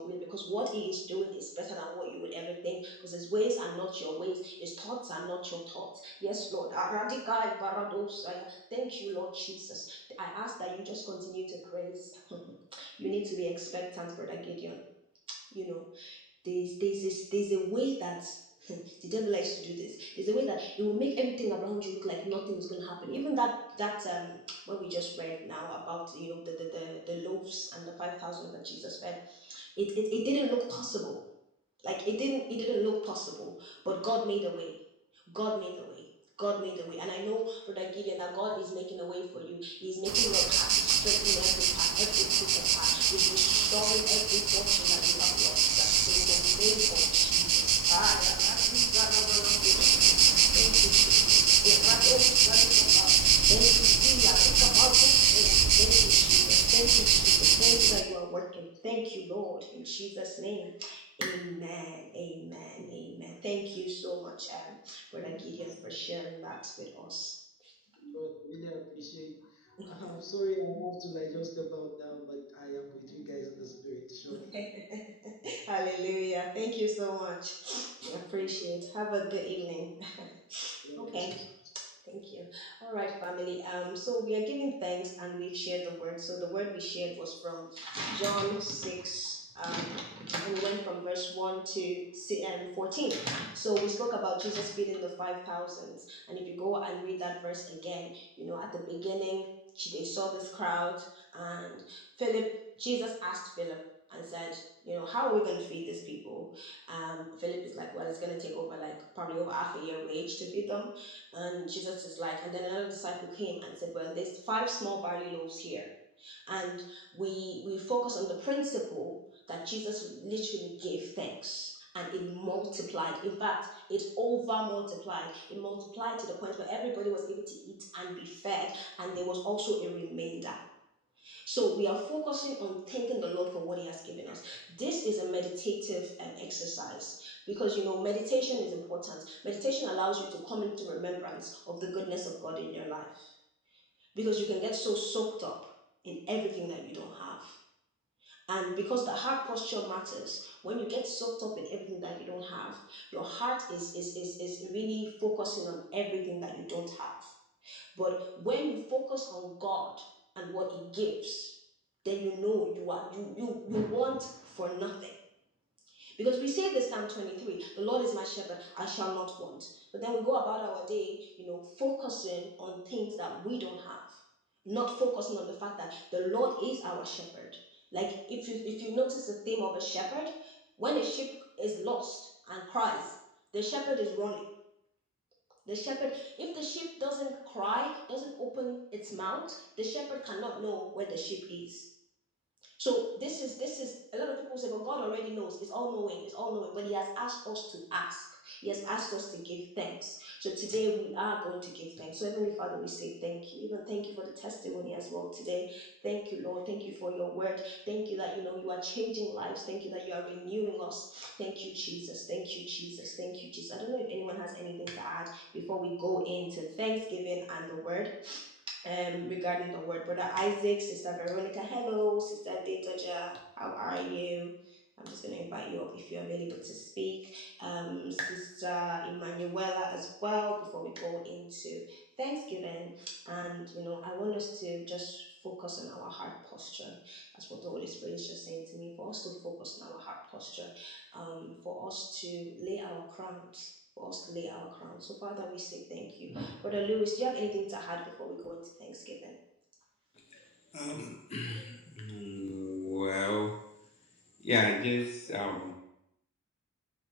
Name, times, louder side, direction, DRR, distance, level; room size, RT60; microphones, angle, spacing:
voice 1, 0.0-12.4 12.7-14.8 15.3-23.5 23.8-31.2 31.8-34.7 35.3-36.0 36.4-67.3 67.6-67.7 69.8-69.9 74.5-81.3 82.1-99.5 99.7-102.5 102.8-103.8 104.1-115.9 116.2-119.1 119.5-130.6 131.2-143.3 144.1-145.5 146.0-147.6 148.2-157.3 157.6-159.9 160.4-161.5 162.0-165.1 165.9-174.2 174.6-177.5 177.9-181.3 181.6-182.2 182.5-183.1 183.5-184.4 185.7-191.9 192.8-218.4 218.7-243.7 244.0-249.3, right 1 dB, 25° right, -2 dB, 0.7 m, -36 dB
sound 1, 40.1-58.0, right 9 dB, 90° right, 0.3 m, -23 dB
voice 2, 65.1-65.5 66.1-66.3 68.0-74.6 75.4-75.5 78.3-78.7 80.8-81.4, right 1 dB, 80° left, 1 dB, 0.8 m, -41 dB
voice 3, 250.7-253.5 254.4-255.7, left 2 dB, 30° left, 2 dB, 0.6 m, -33 dB
3.1 x 3.0 x 4.2 m, 0.78 s
head